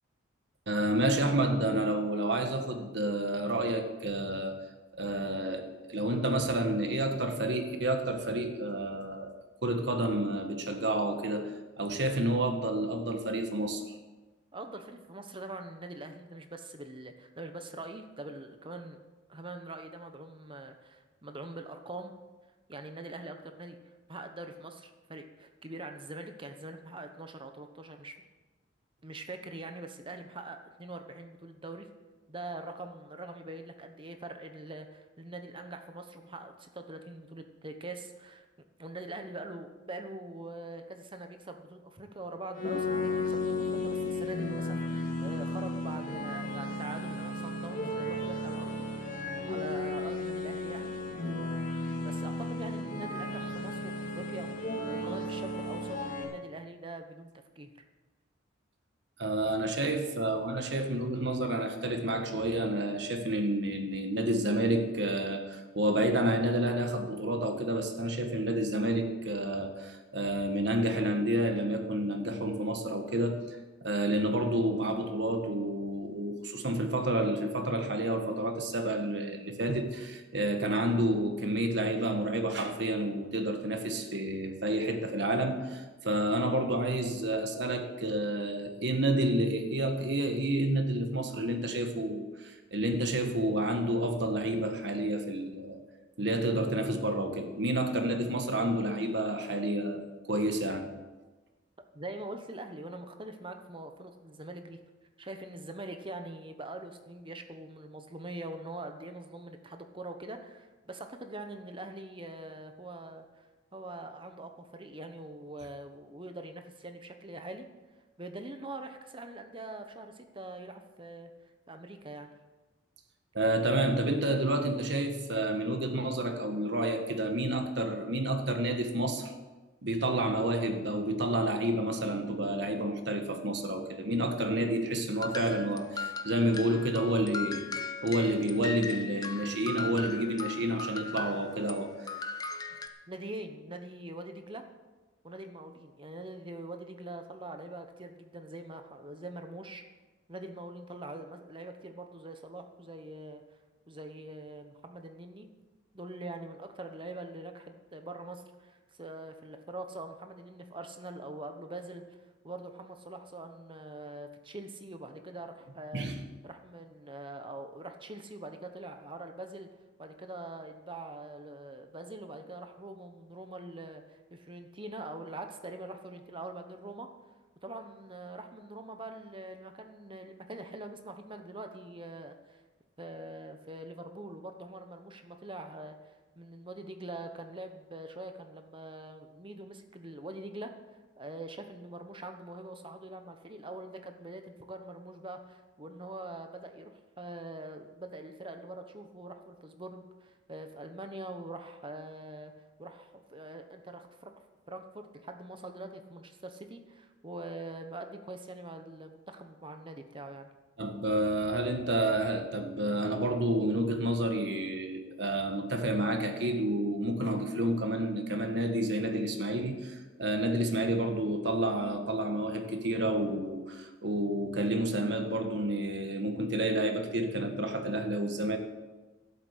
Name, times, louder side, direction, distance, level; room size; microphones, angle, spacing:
voice 1, 0.7-4.6 4.9-9.3 9.6-11.5 11.8-13.8 59.2-73.5 73.8-95.8 96.2-100.9 123.3-129.3 129.8-137.7 138.0-142.1 165.9-166.2 210.8-228.6, right 1 dB, 65° right, 1.5 m, -30 dB
voice 2, 14.5-19.0 19.3-22.1 22.7-28.2 29.0-31.9 32.3-38.4 38.8-50.9 52.0-57.8 60.6-60.7 101.9-104.8 105.2-117.7 118.2-121.3 121.7-122.3 143.1-144.6 145.2-149.8 150.3-153.4 153.9-155.5 155.9-166.1 166.4-169.7 170.0-177.1 177.6-182.6 183.0-190.7 191.2-202.5 202.8-204.3 204.7-210.5, right 2 dB, 25° right, 1.1 m, -44 dB
sound 1, 42.5-56.2, left 2 dB, 45° left, 2.5 m, -34 dB
sound 2, 135.2-141.8 142.1-142.9, left 4 dB, 20° left, 0.7 m, -38 dB
12.0 x 8.4 x 8.1 m
head